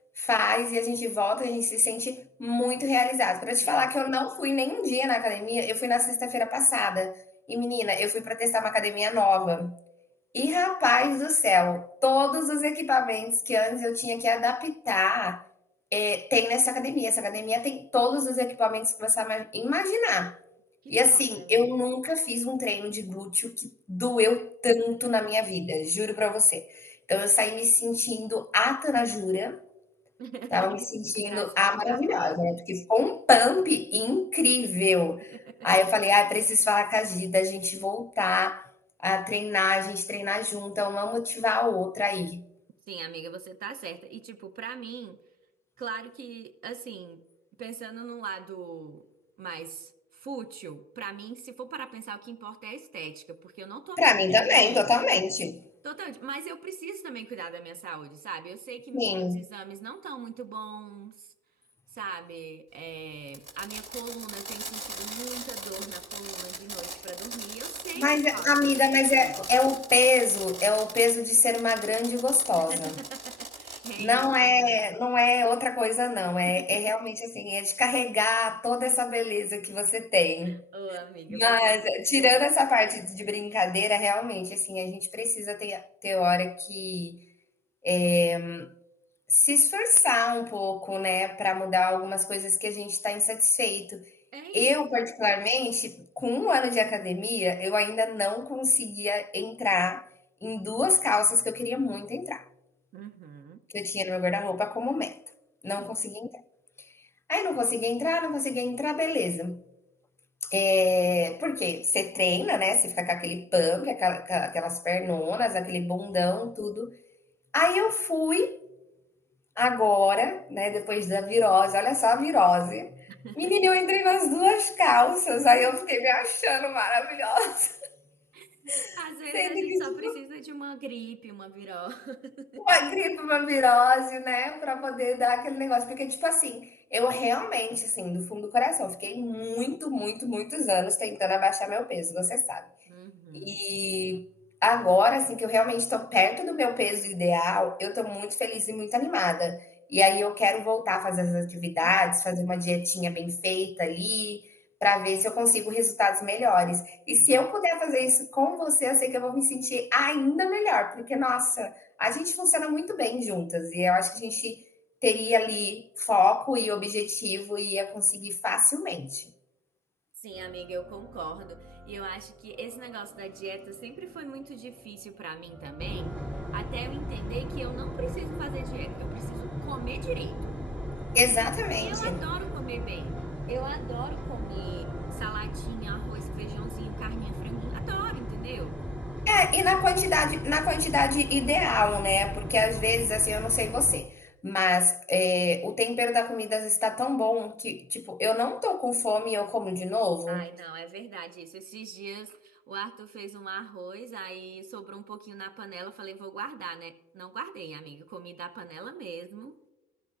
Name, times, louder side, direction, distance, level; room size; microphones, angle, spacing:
voice 1, 0.2-7.2 7.5-9.7 10.3-15.5 15.9-20.4 20.9-29.6 30.5-35.3 35.6-38.7 39.0-42.4 54.0-55.6 58.9-59.4 68.0-73.0 74.0-80.6 81.3-87.2 87.8-88.7 89.3-94.0 94.5-100.0 100.4-102.4 103.7-105.2 105.6-106.4 107.3-109.6 110.4-117.0 117.5-118.6 119.6-122.9 123.4-127.8 128.7-129.0 129.3-130.2 132.7-142.7 143.3-144.2 144.6-149.6 149.9-154.4 154.8-164.6 165.0-169.3 181.1-182.2 189.3-200.5, left 4 dB, 15° left, 0.4 m, -25 dB
voice 2, 20.8-21.7 24.1-24.3 30.2-30.9 31.1-32.5 35.5-35.7 42.9-45.2 45.8-47.2 47.6-49.0 49.4-54.8 55.8-61.3 61.9-69.3 72.6-74.8 76.4-76.9 80.4-82.4 94.3-95.1 102.9-103.6 105.6-105.9 123.1-123.5 125.4-125.7 128.3-132.6 142.9-143.6 151.8-151.9 157.1-157.4 170.2-180.6 181.3-181.5 181.8-183.2 183.5-188.7 200.3-209.5, right 6 dB, 60° right, 0.8 m, -40 dB
Fireworks, 63.3-71.1 71.5-74.4, right 2 dB, 45° right, 3.0 m, -39 dB
sound 1, 170.3-185.3, right 1 dB, 25° right, 3.6 m, -47 dB
sound 2, 175.8-194.0, equal, 10° right, 2.9 m, -36 dB
18.5 x 12.5 x 2.5 m
cardioid pair, 110°, 17 cm